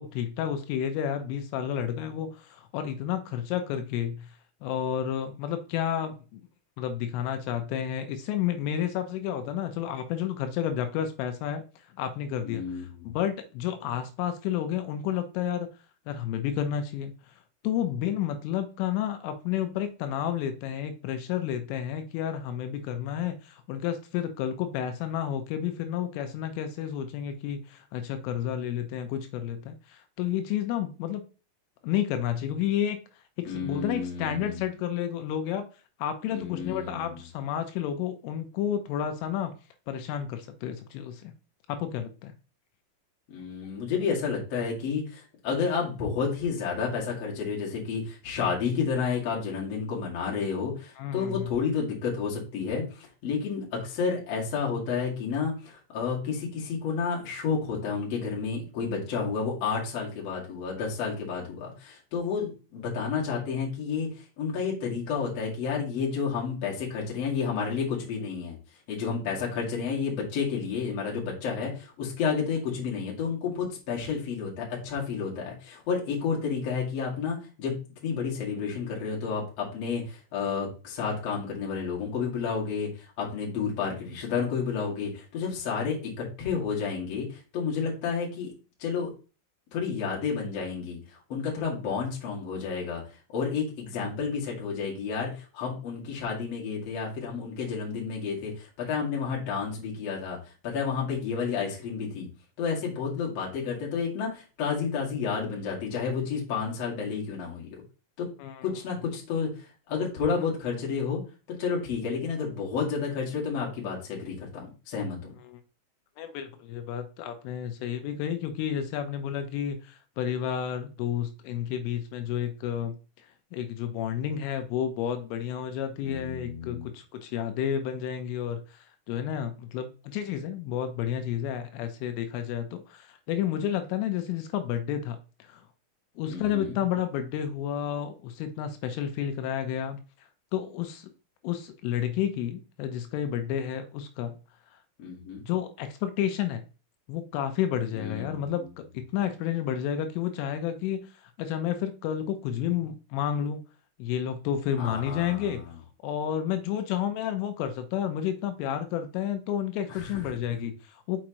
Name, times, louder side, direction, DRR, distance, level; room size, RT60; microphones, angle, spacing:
voice 1, 0.0-4.3 4.6-6.4 6.8-11.6 12.0-15.7 16.1-17.1 17.6-31.2 31.8-33.0 33.4-35.7 36.0-39.5 39.9-41.3 41.7-42.3 51.0-51.5 108.4-108.7 115.4-115.6 116.2-122.9 123.5-135.6 136.2-140.0 140.5-141.1 141.4-144.3 145.5-146.6 147.1-148.6 149.1-153.6 154.0-155.6 156.0-161.2, left 10 dB, 85° left, 7 dB, 3.2 m, -31 dB
voice 2, 12.4-13.2 33.5-34.6 36.3-37.2 43.3-68.6 68.9-77.7 78.0-88.5 88.8-89.1 89.7-91.0 91.3-93.0 93.3-100.4 100.6-102.3 102.6-107.8 108.2-108.3 108.6-109.5 109.9-111.2 111.6-115.3 126.0-126.9 136.3-136.8 145.0-145.4 147.9-148.4 154.8-155.6 159.9-160.1, left 5 dB, 45° left, -3 dB, 2.2 m, -31 dB
6.4 x 6.1 x 3.0 m, 0.34 s
omnidirectional pair, 5.7 m